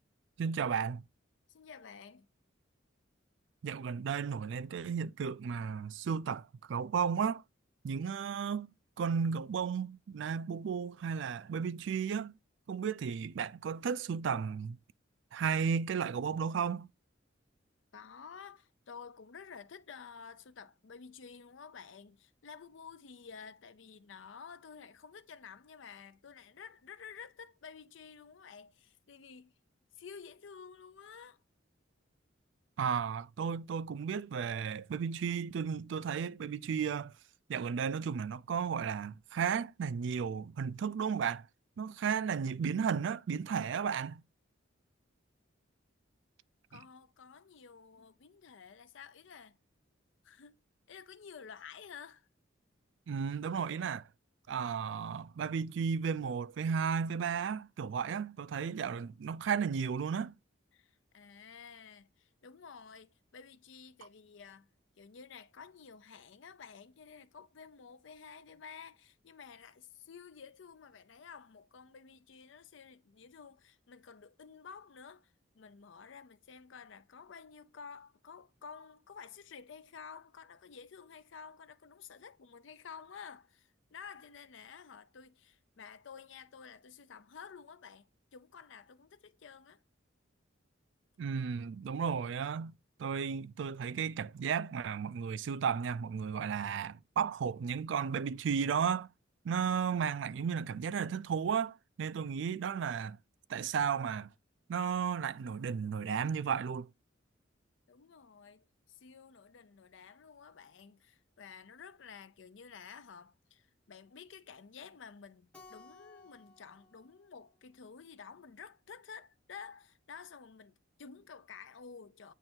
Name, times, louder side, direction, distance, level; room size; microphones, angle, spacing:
voice 1, 0.4-1.0 3.6-7.4 7.8-8.7 9.0-12.3 12.7-14.8 15.3-16.9 32.8-37.1 37.5-41.5 41.8-44.2 46.7-46.8 53.1-54.0 54.5-60.3 91.2-92.7 93.0-99.1 99.4-103.2 103.5-104.3 104.7-106.9, right 6 dB, 65° right, 0.3 m, -34 dB
voice 2, 1.5-2.3 17.9-29.5 29.9-31.4 46.7-49.6 50.2-50.6 50.9-52.3 60.7-64.7 65.0-89.8 107.9-122.3, left 6 dB, 70° left, 0.5 m, -51 dB
Keyboard (musical), 115.5-118.2, left 3 dB, 5° left, 1.3 m, -59 dB
8.9 x 3.2 x 4.4 m
head